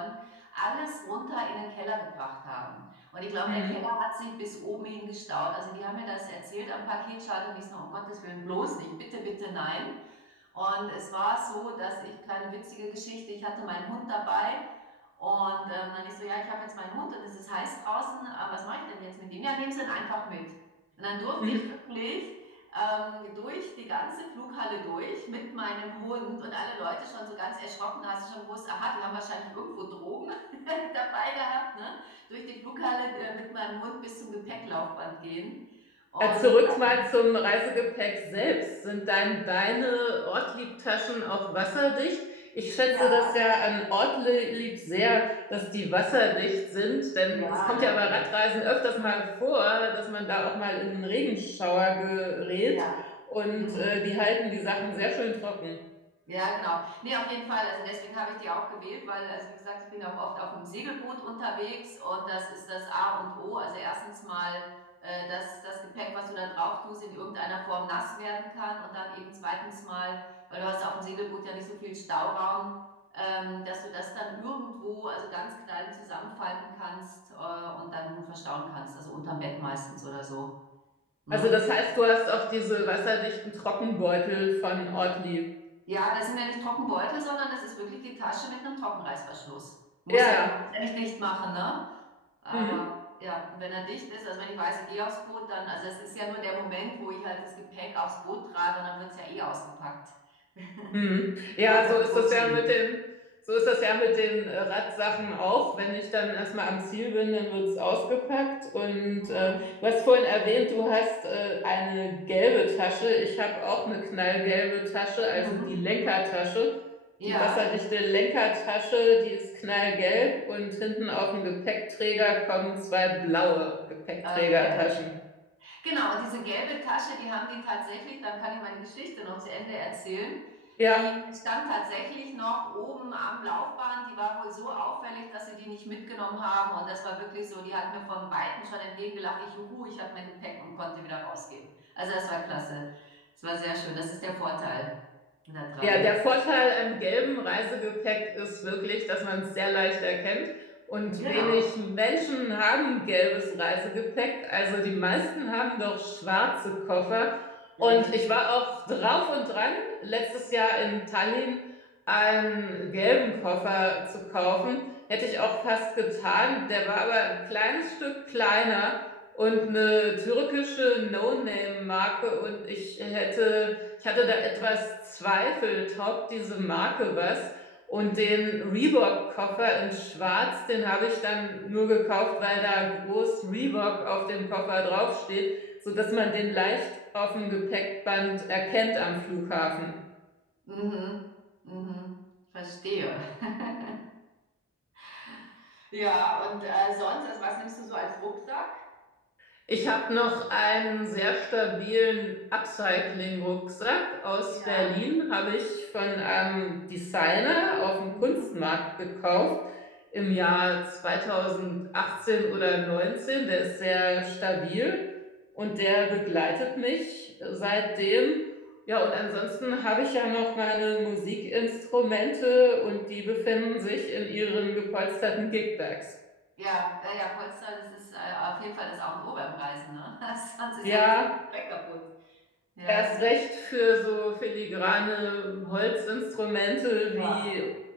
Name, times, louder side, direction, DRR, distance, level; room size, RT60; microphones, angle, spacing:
voice 1, 0.0-10.2 10.5-14.7 15.2-20.5 21.0-35.6 36.1-37.0 42.9-43.4 47.3-48.2 52.7-53.0 53.5-53.9 56.3-64.7 65.0-70.2 70.5-72.7 73.1-80.5 81.3-81.5 85.9-89.7 90.1-90.5 90.7-91.8 92.4-100.0 100.6-101.0 101.7-102.6 109.1-109.6 115.3-115.8 117.2-117.6 124.2-125.0 125.6-130.4 130.7-141.7 142.0-144.9 145.5-146.0 151.1-151.7 157.8-158.0 190.7-191.3 191.6-192.2 192.5-194.0 194.9-198.8 204.5-204.9 208.1-208.5 226.6-231.1 231.5-232.0 232.8-233.1 237.1-237.5, right 1 dB, 80° right, -2 dB, 0.6 m, -34 dB
voice 2, 36.2-52.8 53.3-55.8 81.3-85.4 90.1-90.5 92.5-92.8 100.9-103.0 103.5-116.7 117.3-123.8 124.1-125.1 130.8-131.0 145.8-150.5 150.9-157.3 157.8-161.6 162.1-164.8 165.1-169.0 169.3-173.7 174.0-177.4 177.9-186.9 187.1-190.0 199.7-209.8 210.1-215.0 215.5-218.4 218.9-226.0 230.8-231.3 232.9-237.7, left 2 dB, 10° left, 0 dB, 0.4 m, -27 dB
3.5 x 2.2 x 2.4 m, 1.0 s
head